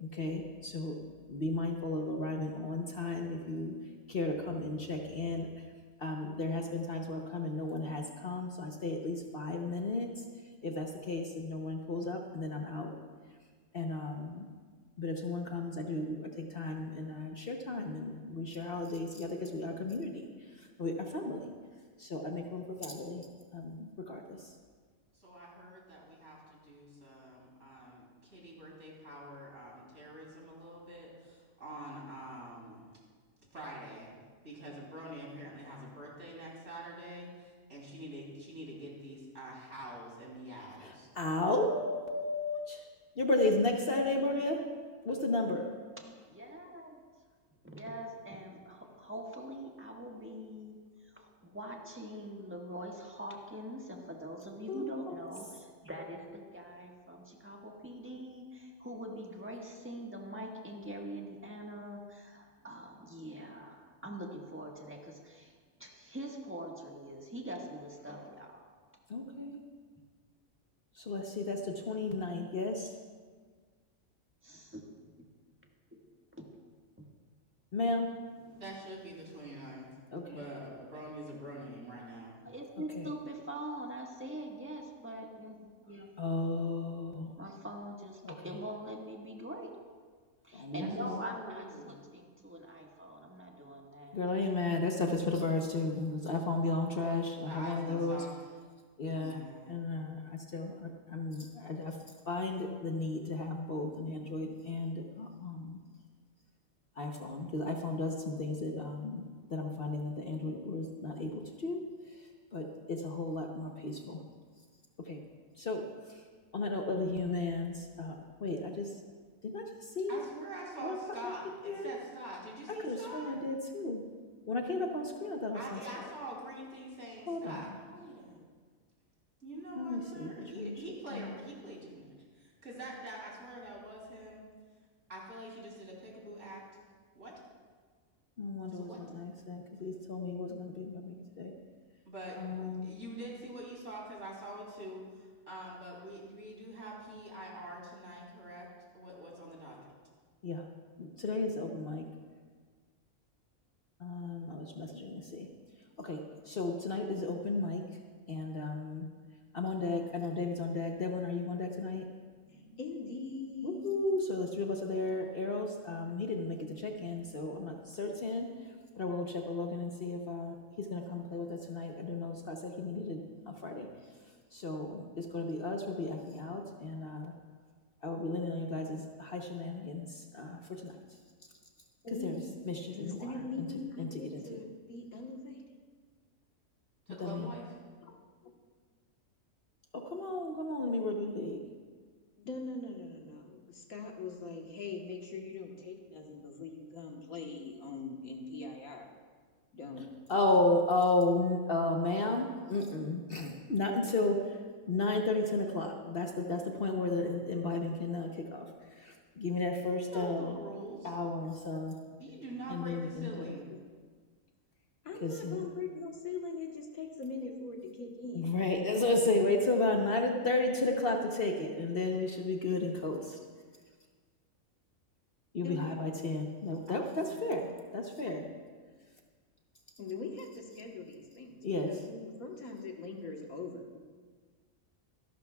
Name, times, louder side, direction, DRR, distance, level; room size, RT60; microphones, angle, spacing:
voice 1, 0.0-1.0 1.3-3.7 4.1-5.5 6.0-10.1 10.6-12.9 13.7-14.5 15.0-20.2 20.8-21.5 22.0-23.3 23.5-24.4 41.2-42.8 43.2-44.6 45.0-45.7 54.7-55.2 69.1-69.6 71.1-72.9 77.7-78.1 80.1-80.2 83.0-83.1 86.2-87.3 88.2-88.3 90.5-91.2 94.1-98.2 99.0-99.4 99.7-101.9 102.3-105.8 107.0-109.2 109.5-111.8 112.5-114.2 115.1-115.2 115.6-115.8 116.5-118.1 118.4-118.9 119.5-119.6 120.0-120.2 120.8-121.0 121.7-121.9 122.9-124.0 124.5-125.8 127.3-127.5 129.8-130.7 138.4-141.5 142.4-142.9 150.4-150.7 151.0-152.1 154.0-155.5 156.0-156.2 156.5-157.8 158.3-159.0 159.5-162.0 163.6-168.5 169.0-173.2 173.6-173.9 174.5-177.3 178.0-180.1 180.3-180.9 182.2-182.3 182.7-183.2 184.0-184.1 184.3-184.4 187.2-187.5 189.9-191.6 200.3-204.4 204.9-208.7 209.4-210.5 211.0-211.9 212.7-213.5 215.2-215.6 218.4-223.4 225.5-227.7 227.9-228.5 231.6-231.9, left 2 dB, 50° left, 2 dB, 1.0 m, -34 dB
voice 2, 25.1-32.8 33.5-34.1 34.4-41.1 78.6-79.9 80.2-82.4 88.3-88.5 90.8-91.9 97.4-98.5 99.1-99.8 120.1-123.3 125.5-128.4 129.4-134.4 135.1-136.6 137.2-137.3 138.7-139.0 142.1-142.4 142.6-148.7 148.9-149.8 187.1-187.8 210.1-211.2 212.2-213.7 226.9-227.8, right 1 dB, 55° right, -3 dB, 3.5 m, -46 dB
voice 3, 46.3-47.0 47.6-50.8 51.1-65.5 65.8-68.7 74.4-74.8 75.9-76.0 76.3-76.5 82.4-86.1 87.4-89.8 90.4-94.2, equal, 10° right, -1 dB, 1.4 m, -44 dB
voice 4, 162.5-163.9 182.0-182.5 182.9-185.6 188.0-188.2 188.4-188.5 192.4-199.1 199.7-200.1 210.7-210.8 212.0-212.2 213.3-213.4 215.0-218.6 218.9-219.3 225.6-225.9 230.0-234.0, left 4 dB, 90° left, 1 dB, 1.8 m, -42 dB
25.0 x 11.5 x 2.3 m, 1.5 s
omnidirectional pair, 1.4 m